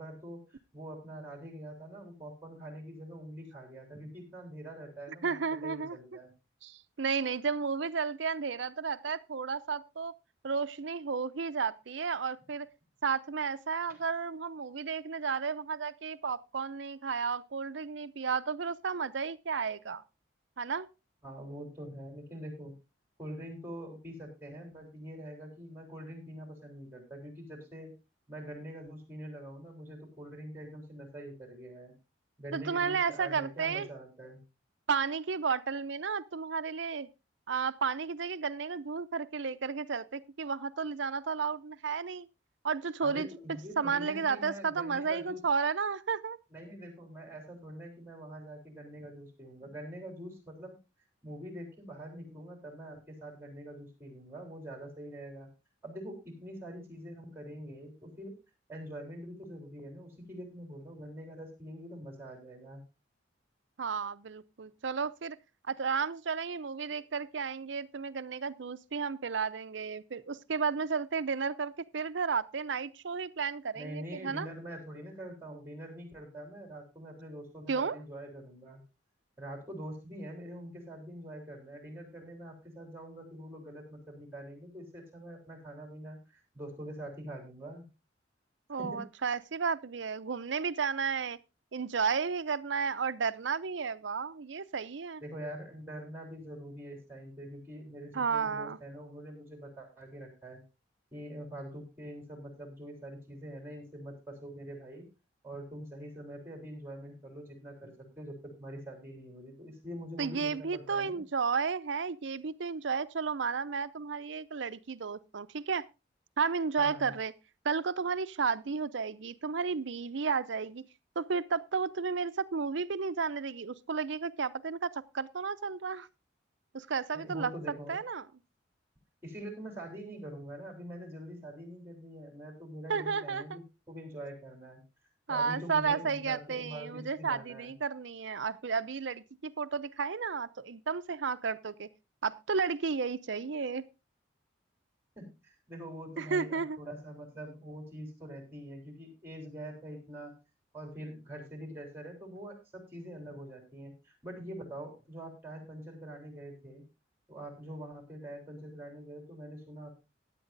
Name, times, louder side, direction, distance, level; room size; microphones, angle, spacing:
voice 1, 0.0-5.3 5.6-6.3 13.9-14.0 21.2-22.7 23.2-27.9 28.3-31.9 32.4-34.4 43.0-45.4 46.5-50.7 51.2-55.5 55.8-58.3 58.7-62.8 73.7-78.8 79.4-87.8 88.8-89.0 95.2-100.6 101.1-105.1 105.4-111.2 116.8-117.1 127.1-128.0 129.2-134.8 135.3-137.7 145.2-150.3 150.7-156.8 157.3-160.0, right 1 dB, 10° right, 3.7 m, -44 dB
voice 2, 5.2-6.0 6.6-10.1 10.4-12.7 13.0-20.0 20.6-20.9 32.5-33.9 34.9-37.1 37.5-42.3 42.6-43.3 43.8-46.4 63.8-65.4 65.7-74.5 77.7-78.0 88.7-91.4 91.7-95.2 98.1-98.8 110.2-115.9 116.4-117.3 117.6-120.8 121.2-126.1 126.7-127.5 127.9-128.2 132.9-133.6 135.3-141.9 142.2-143.9 146.2-146.8, right 5 dB, 70° right, 0.6 m, -32 dB
16.0 x 10.5 x 2.6 m
head